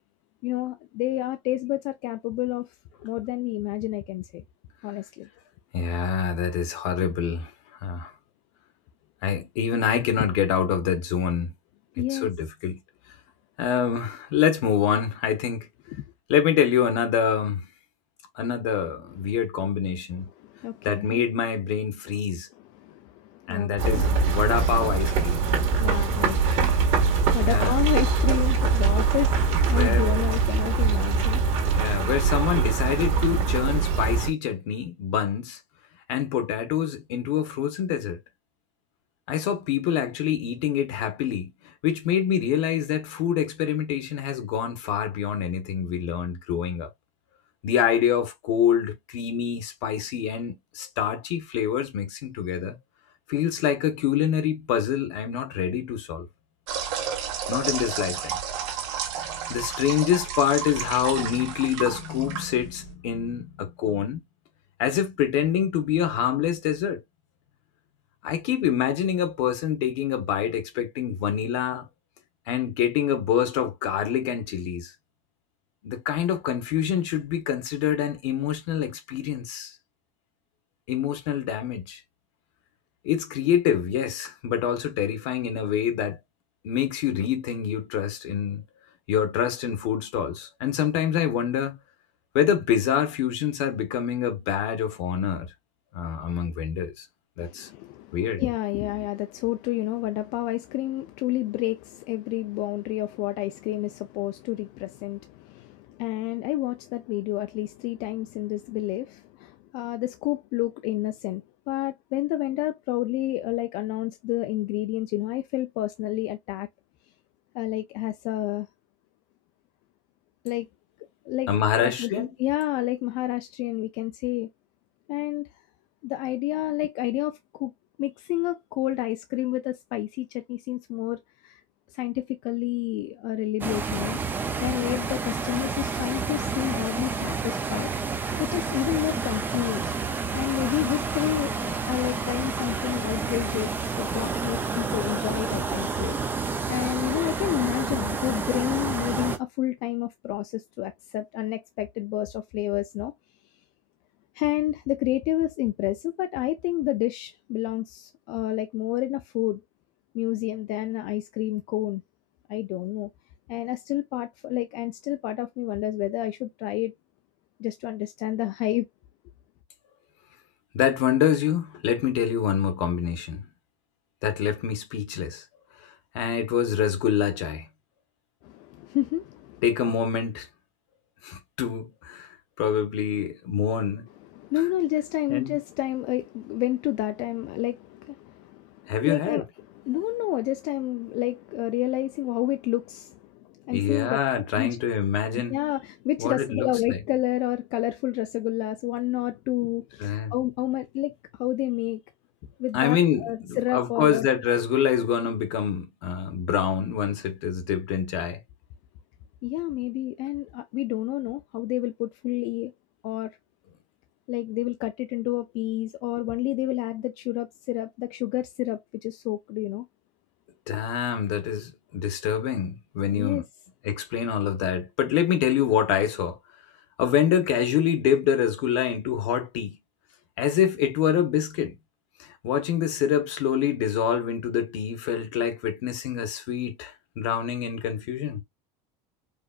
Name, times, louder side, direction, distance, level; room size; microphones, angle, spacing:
voice 1, 0.4-2.7 3.0-4.4 4.8-5.3 10.1-10.2 12.0-12.3 16.0-16.1 19.3-19.4 20.4-21.2 22.8-24.1 25.5-31.4 97.4-116.7 117.5-118.7 120.4-120.7 121.3-121.5 121.8-122.1 122.4-124.5 125.1-125.5 126.0-127.7 128.0-131.6 131.9-134.2 134.6-137.9 138.4-146.2 146.7-153.1 154.3-159.6 160.1-162.0 162.5-163.1 163.5-166.9 167.6-168.9 178.4-179.6 184.4-189.4 189.8-194.2 194.6-195.0 195.5-202.0 202.6-204.3 209.4-212.7 213.0-213.4 214.3-219.9 223.1-223.4, left 16 dB, 55° left, 0.4 m, -29 dB
voice 2, 5.7-8.1 9.2-11.5 12.1-12.8 13.6-15.7 16.3-17.7 18.4-20.3 20.8-22.5 23.5-25.4 27.4-27.7 29.7-30.1 31.7-35.6 36.1-38.2 39.3-41.5 41.8-46.9 47.6-52.8 53.3-56.3 57.5-58.4 59.2-64.2 64.8-67.0 68.2-71.9 72.5-74.9 75.8-79.7 80.9-82.0 83.0-86.2 86.6-88.6 89.1-91.8 92.3-95.5 95.9-97.1 97.4-97.7 98.1-98.4 121.5-122.3 170.7-173.4 174.2-175.4 176.1-177.7 179.6-180.5 181.2-182.3 182.6-184.1 185.3-185.6 188.9-189.4 193.7-195.5 196.2-197.0 200.0-200.3 202.7-208.4 220.7-223.4 223.8-226.4 227.0-229.8 230.4-231.8 232.4-238.4, left 9 dB, 75° left, 1.3 m, -26 dB
sound 1, 23.8-34.3, right 4 dB, 45° right, 1.6 m, -22 dB
Piss flow, 56.7-62.9, right 8 dB, 85° right, 1.5 m, -32 dB
sound 2, 133.6-149.4, right 5 dB, 15° right, 0.5 m, -29 dB
5.0 x 2.6 x 2.4 m
cardioid pair, 155°, 15 cm